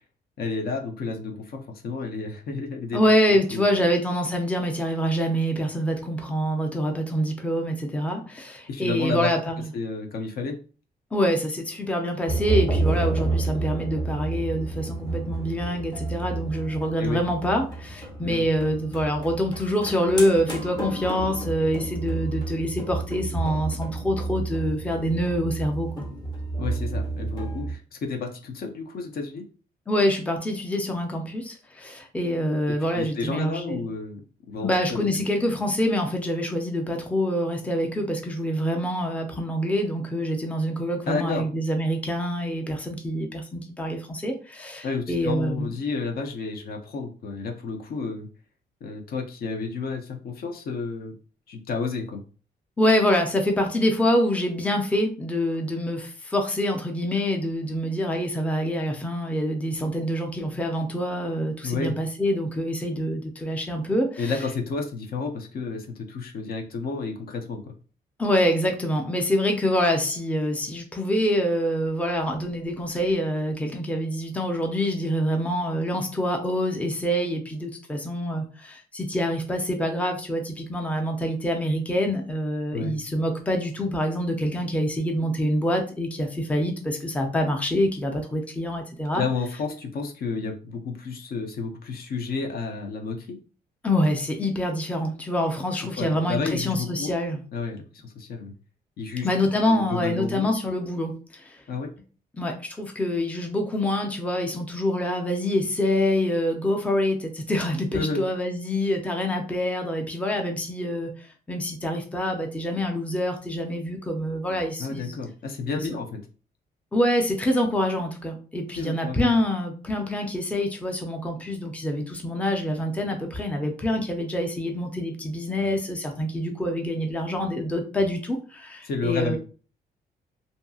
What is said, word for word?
Elle est là, donc la zone de confort forcément elle est elle est Ouais, tu vois, j'avais tendance à me dire: «Mais tu y arriveras jamais, personne va te comprendre, tu auras pas ton diplôme» et cetera Et finalement et là-bas, voilà ça s'est par passé, heu, comme il fallait? Ouais, ça s'est super bien passé et puis voilà, aujourd'hui, ça me permet de parler, heu, de façon complètement bilingue et cetera, donc je je regrette Et oui. vraiment pas. Mmh. Mais heu, d voilà, on retombe toujours sur le, heu: «Fais-toi confiance, heu, essaie de de te laisser porter sans sans trop, trop te faire des nœuds au cerveau, quoi». Ouais, c'est ça et pour le coup parce que tu es partie toute seule du coup aux États-Unis? Ouais, je suis partie étudier sur un campus et Et heu, tu voilà, connaissais des j'étais gens là-bas mélangée ou heu, ou vraiment bah, je seule? connaissais quelques Français, mais en fait, j'avais choisi de pas trop, heu, rester avec eux parce que je voulais vraiment, heu, apprendre l'anglais, donc heu, j'étais dans une coloc Ah vraiment avec d'accord. des Américains et personne qui personne qui parlait français Ouais, donc tu t'es et vraiment hem dit, heu: «Là-bas, je vais je vais apprendre quoi» et là pour le coup, heu heu, toi qui avais du mal à te faire confiance, heu, tu tu as osé quoi? Ouais, voilà, ça fait partie des fois où j'ai bien fait de de me «forcer» entre guillemets et de de me dire: «Allez, ça va aller à la fin, il y a des centaines de gens qui l'ont fait avant toi, heu, tout s'est bien Ouais. passé, donc heu, essaye de de te lâcher un peu». Et là, quand c'est toi, c'est différent parce que, heu, ça te touche, heu, directement et concrètement quoi? Ouais, exactement, mais c'est vrai que voilà, si, heu, si je pouvais, heu, voilà, donner des conseils, heu, à quelqu'un qui avait dix-huit ans aujourd'hui, je dirais vraiment, heu: «Lance-toi, ose, essaye et puis de toute façon, heu, si tu y arrives pas, c'est pas grave». Tu vois, typiquement dans la mentalité américaine, heu, Ouais. ils se moquent pas du tout, par exemple, de quelqu'un qui a essayé de monter une boîte et qui a fait faillite parce que ça a pas marché, qu'il a pas trouvé de clients et cetera. Là où en France, tu penses qu'il y a beaucoup plus, heu, c'est beaucoup plus sujet à la moquerie? Ouais, c'est hyper différent. Tu vois, en France, je trouve qu'il y Ouais, a vraiment une là-bas, ils jugent pression beaucoup moins? sociale. Ah ouais, la pression sociale, ouais. Ils jugent Bah, plus, heu, notamment ouais, globalement moins? notamment sur le boulot. Ah ouais? Ouais, je trouve qu'ils jugent beaucoup moins, tu vois? Ils sont toujours là: «Vas-y, essaye, heu, go for it et cetera, dépêche-toi, vas-y, heu, tu as rien à perdre» et puis voilà, même si, heu, même si tu arrives pas, bah, tu es jamais un loser, tu es jamais vu comme, heu, voilà, ils s Ah ils d'accord. Ah, c'est ils sont bienveillant en fait? ouais, c'est très encourageant en tout cas et puis il Très y en a encourageant. plein, heu, plein, plein qui essayent, tu vois? Sur mon campus, donc ils avaient tous mon âge, la vingtaine à peu près. Il y en avait plein qui avaient déjà essayé de monter des petits business, certains qui du coup avaient gagné de l'argent, des d'autres pas du tout C'est le et rêve amé heu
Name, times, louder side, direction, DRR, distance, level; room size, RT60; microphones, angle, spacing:
voice 1, 0.4-3.0 3.3-3.6 8.7-9.3 9.7-10.6 17.0-17.2 18.2-18.5 26.6-29.4 32.9-35.1 41.1-41.5 44.8-48.3 48.8-51.2 51.5-52.2 61.6-62.0 64.2-67.7 82.7-82.9 89.1-93.4 96.0-97.1 97.5-98.5 99.0-99.3 99.6-100.5 101.7-101.9 107.9-108.2 114.8-116.2 118.8-119.3 128.8-129.4, left 4 dB, 60° left, 4 dB, 0.6 m, -31 dB
voice 2, 2.9-9.7 11.1-26.0 29.9-33.8 34.6-45.7 52.8-64.3 68.2-89.2 93.8-97.4 99.2-101.6 102.3-111.1 111.5-115.1 115.8-115.9 116.9-129.4, equal, 10° left, 3 dB, 0.5 m, -26 dB
sound 1, 12.3-27.7, right 3 dB, 25° left, 1.0 m, -30 dB
2.6 x 2.6 x 2.3 m, 0.37 s
cardioid pair, 100°, 18 cm